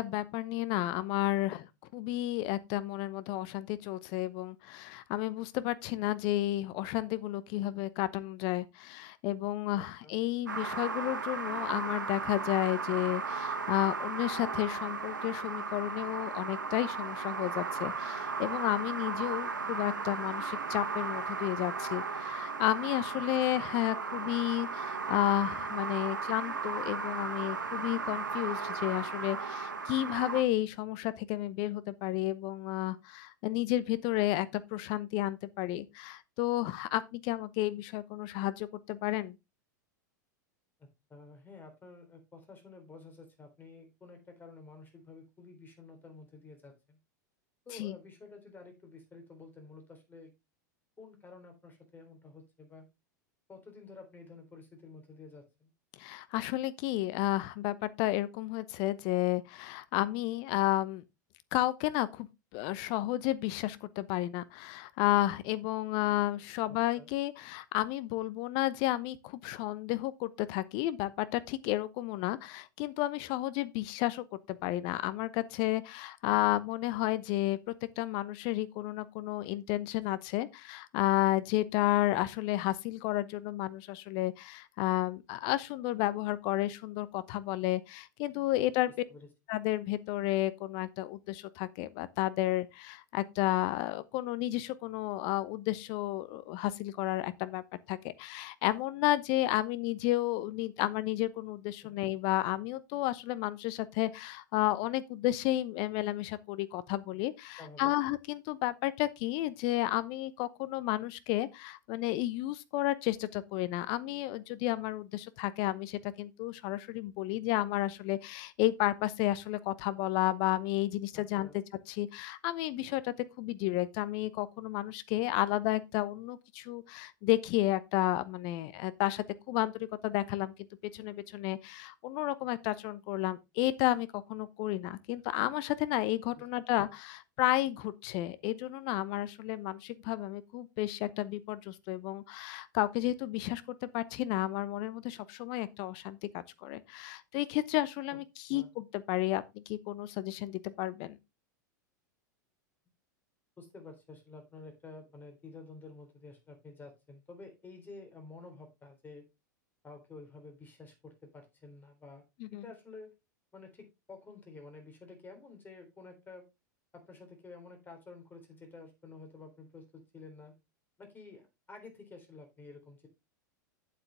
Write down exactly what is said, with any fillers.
ব্যাপার নিয়ে না আমার খুবই একটা মনের মধ্যে অশান্তি চলছে এবং আমি বুঝতে পারছি না যে এই অশান্তিগুলো কিভাবে কাটানো যায় এবং আহ, এই বিষয়গুলোর জন্য আমার দেখা যায় যে আহ, অন্যের সাথে সম্পর্কের সমীকরণেও অনেকটাই সমস্যা হয়ে যাচ্ছে এবং আমি নিজেও খুব একটা মানসিক চাপের মধ্য দিয়ে যাচ্ছি। আমি আসলে হ্যাঁ, খুবই আহ মানে ক্লান্ত এবং আমি খুবই কনফিউজড যে আসলে কিভাবে এই সমস্যা থেকে আমি বের হতে পারি এবং আহ নিজের ভেতরে একটা প্রশান্তি আনতে পারি। তো আপনি কি আমাকে এই বিষয়ে কোনো সাহায্য করতে পারেন? আচ্ছা, হ্যাঁ, আপনার আ কথা শুনে বোঝা যাচ্ছে আপনি কোনো একটা কারণে মানসিকভাবে খুবই বিষণ্ণতার মধ্যে দিয়ে যাচ্ছেন। তো জি। আ বিষয়টা যদি আরেকটু বিস্তারিত বলতেন, মূলত আসলে কোন কারণে আপনার সাথে এমনটা হচ্ছে বা কতদিন ধরে আপনি এই ধরনের পরিস্থিতির মধ্যে দিয়ে যাচ্ছেন? আসলে কি আহ ব্যাপারটা এরকম হয়েছে যে আমি আম কাউকে না খুব আ সহজে বিশ্বাস করতে পারি না। আহ এবং আ আচ্ছা, সবাইকে আমি বলব না যে আমি খুব সন্দেহ করতে থাকি, ব্যাপারটা ঠিক এরকমও না। কিন্তু আমি সহজে বিশ্বাসও করতে পারি না। আমার কাছে আ মনে হয় যে প্রত্যেকটা মানুষেরই কোনো না কোনো ইনটেনশন আছে। আ যেটার আসলে হাসিল করার জন্য মানুষ আসলে আম আ সুন্দর ব্যবহার করে, সুন্দর কথা বলে। কিন্তু এটার বুঝতে পেছনে পেরেছি। তাদের ভেতরে কোনো একটা উদ্দেশ্য থাকে বা তাদের একটা কোনো নিজস্ব কোনো আ উদ্দেশ্য হাসিল করার একটা ব্যাপার থাকে। এমন না যে আমি নিজেও নি আমার নিজের কোনো উদ্দেশ্য নেই বা আমিও তো আসলে মানুষের সাথে আ অনেক উদ্দেশ্যেই মে মেলামেশা করি, কথা বলি। স্বাভাবিক। আহ কিন্তু ব্যাপারটা কি যে আমি কখনো মানুষকে মানে ইউজ করার চেষ্টাটা করি না। আমি যদি আমার উদ্দেশ্য থাকে আমি সেটা কিন্তু সরাসরি বলি যে আমার আসলে এই পারপাস এ আসলে কথা বলা বা আমি এই জিনিসটা আচ্ছা, জানতে চাচ্ছি। আমি এই বিষয়টাতে খুবই ডিরেক্ট। আমি কখনো মানুষকে আলাদা একটা অন্য কিছু দেখিয়ে একটা মানে অ্যা তার সাথে খুব আন্তরিকতা দেখালাম কিন্তু পেছনে, পেছনে অন্যরকম একটা আচরণ করলাম। এটা আমি কখনো করি না। কিন্তু আমার সাথে না এই বুঝতে ঘটনাটা পেরেছি। প্রায়ই ঘটছে। এজন্য না আমার আসলে মানসিকভাবে আমি খুব বেশ একটা বিপর্যস্ত এবং কাউকে যেহেতু বিশ্বাস করতে পারছি না, আমার মনের মধ্যে সবসময় একটা অশান্তি কাজ করে। তো এই ক্ষেত্রে আসলে আমি কি আচ্ছা, করতে পারি? আপনি কি কোনো সাজেশন দিতে পারবেন? বুঝতে পারছি আসলে আপনার একটা মানে দ্বিধাদ্বন্দ্বের মধ্যে দিয়ে আসলে আপনি যাচ্ছেন। তবে এই যে আ মনোভাবটা যে কাউকে ওইভাবে বিশ্বাস করতে পারছেন না বা হু, হু। এটা আসলে মানে ঠিক কখন থেকে? মানে বিষয়টা কি এমন যে কোন একটা আপনার সাথে কেউ এমন একটা আচরণ করেছে যেটার জন্য হয়তোবা আপনি প্রস্তুত ছিলেন না? নাকি আগে থেকে আসলে আপনি এরকম ছিলেন?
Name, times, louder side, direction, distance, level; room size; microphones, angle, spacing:
voice 1, 0.0-39.4 47.7-47.9 56.0-61.0 61.5-62.3 62.5-77.6 78.0-88.9 89.5-97.6 97.9-121.5 121.9-130.5 130.9-151.2 162.4-162.6, left 16 dB, 50° left, 0.9 m, -32 dB
voice 2, 9.8-10.2 23.5-23.7 41.1-47.0 47.7-50.3 51.0-52.9 53.5-55.7 66.7-67.1 89.1-89.3 101.8-101.9 107.6-107.9 121.1-121.6 136.3-136.4 148.5-148.7 153.6-159.2 159.8-162.2 162.5-163.1 163.5-166.5 166.9-170.5 171.0-173.1, left 3 dB, 20° left, 3.9 m, -51 dB
sound 1, 10.5-30.4, right 5 dB, 85° right, 1.3 m, -36 dB
8.6 x 7.9 x 3.5 m
figure-of-eight pair, 95°, 10 cm